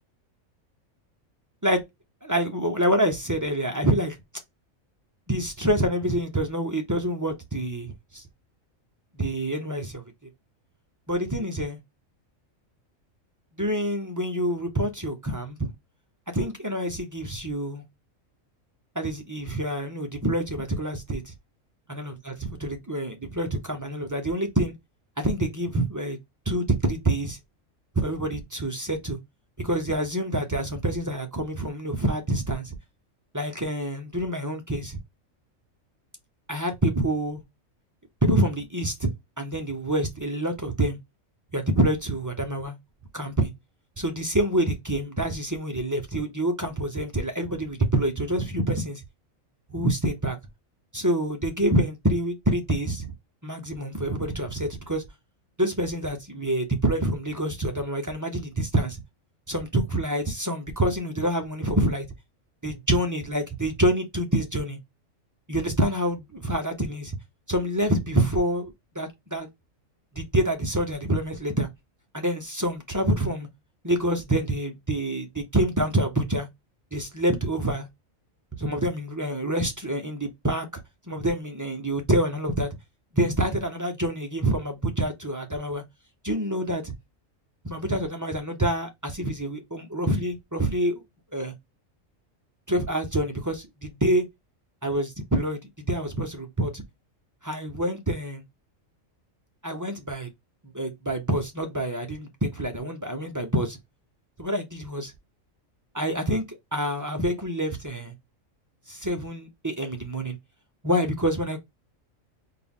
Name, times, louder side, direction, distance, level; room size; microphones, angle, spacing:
voice 1, 2.2-4.2 5.3-8.2 9.2-10.0 11.1-11.8 13.6-15.7 16.3-17.8 18.9-21.2 21.9-24.7 25.2-26.2 26.5-27.4 28.0-29.2 29.6-32.7 33.3-35.0 36.5-37.4 38.2-39.1 39.4-41.0 41.5-42.8 43.1-43.5 44.0-49.0 49.7-50.4 50.9-53.1 53.4-55.0 55.6-59.0 59.5-62.1 62.6-64.8 65.5-67.1 67.5-69.5 70.2-71.7 72.1-73.5 73.8-76.5 76.9-77.9 78.6-80.8 81.1-82.7 83.1-85.8 86.2-86.9 87.6-91.0 91.3-91.5 92.7-94.3 94.8-96.8 97.4-98.4 99.6-100.3 100.7-103.8 104.4-105.1 105.9-106.4 106.7-108.1 108.9-110.4 110.8-111.6, right 1 dB, 20° right, 0.5 m, -27 dB
4.3 x 2.5 x 3.6 m
omnidirectional pair, 1.4 m